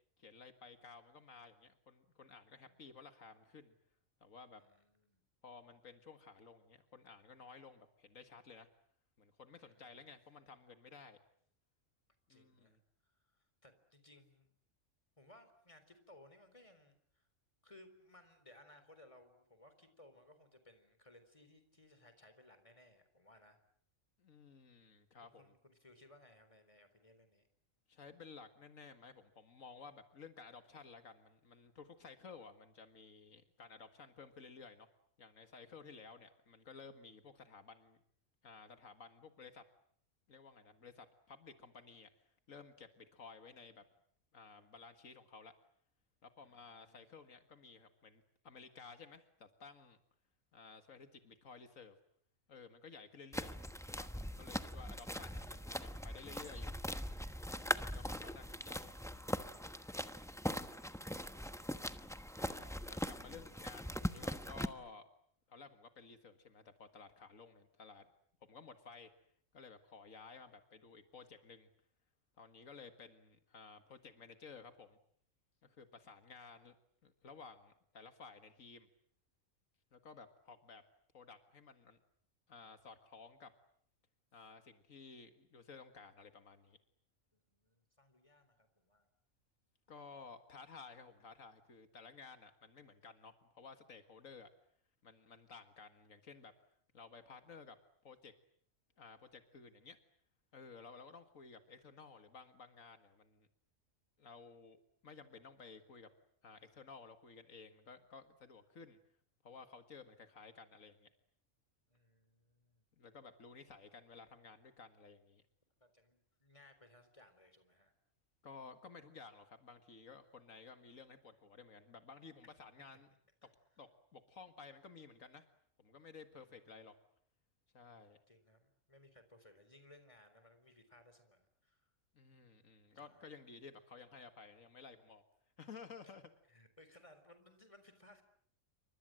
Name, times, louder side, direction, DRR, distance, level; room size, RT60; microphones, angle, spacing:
voice 1, 0.2-3.8 4.2-4.6 5.4-8.7 9.2-11.2 12.3-12.8 24.2-25.5 27.9-34.9 35.2-38.0 38.4-39.6 40.3-42.1 42.5-43.8 44.3-45.5 46.2-50.0 50.5-52.0 52.5-53.6 53.9-56.8 57.7-58.9 62.4-65.0 65.5-68.1 68.5-69.1 69.5-71.7 72.4-75.0 75.6-76.8 77.0-78.9 79.9-80.8 81.1-82.0 82.5-83.5 84.3-86.8 89.9-94.5 95.0-96.5 96.9-97.8 98.0-98.3 99.0-100.0 100.5-103.5 104.2-106.1 106.4-109.0 109.4-111.1 113.0-115.4 118.4-123.1 123.8-125.5 125.8-126.9 127.7-128.2 132.1-135.2 135.6-136.3, left 5 dB, 85° left, 8 dB, 2.1 m, -55 dB
voice 2, 4.6-5.2 9.5-10.1 12.3-12.8 13.0-14.5 15.2-17.3 17.6-23.6 25.2-27.4 46.4-47.1 61.2-61.7 87.3-89.1 111.9-112.8 115.8-117.9 123.4-123.5 126.3-126.7 127.8-131.9 132.9-133.4 136.0-136.2 136.5-138.2, left 1 dB, 25° left, 9 dB, 4.0 m, -64 dB
sound 1, 53.3-64.7, equal, 5° left, 1.0 m, -41 dB
29.0 x 25.5 x 7.7 m, 0.64 s
omnidirectional pair, 1.4 m